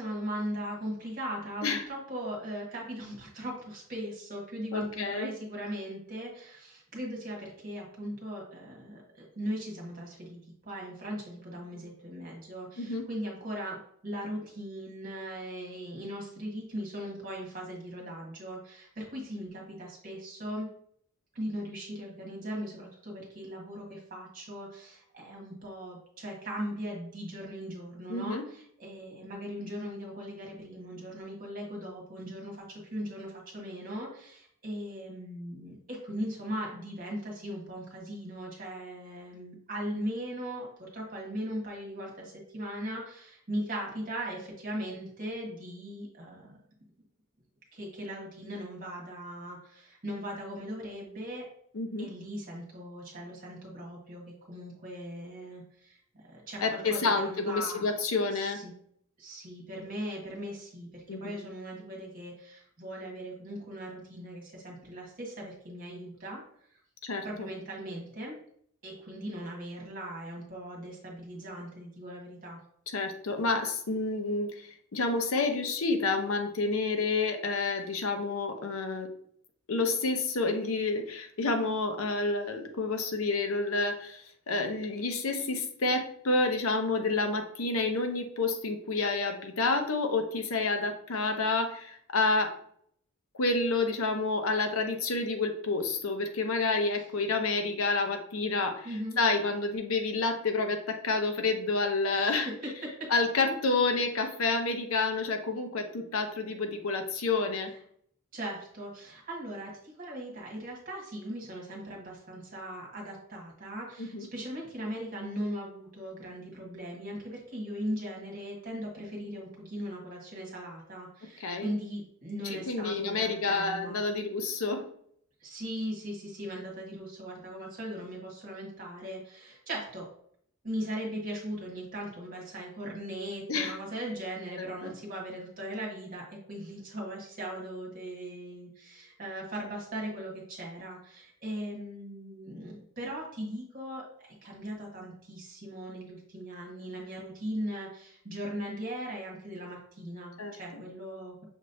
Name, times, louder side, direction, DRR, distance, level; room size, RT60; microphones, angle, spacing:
voice 1, 0.0-20.7 21.3-46.6 47.7-51.5 52.0-56.0 56.2-57.9 58.3-58.7 59.2-66.4 67.2-68.4 68.8-72.6 98.8-99.2 102.1-103.1 108.3-124.0 125.4-130.1 130.6-151.4, equal, 40° right, -1 dB, 1.5 m, -39 dB
voice 2, 4.7-5.3 12.8-13.1 28.1-28.5 51.7-52.1 56.6-58.6 61.1-61.4 67.0-67.5 72.9-79.1 79.7-92.6 93.4-98.9 99.2-102.5 103.1-107.7 114.0-114.3 121.4-121.7 122.5-124.8 133.5-133.7 134.6-134.9 150.4-150.6, left 3 dB, 80° left, 5 dB, 0.7 m, -29 dB
6.1 x 3.1 x 2.7 m, 0.64 s
head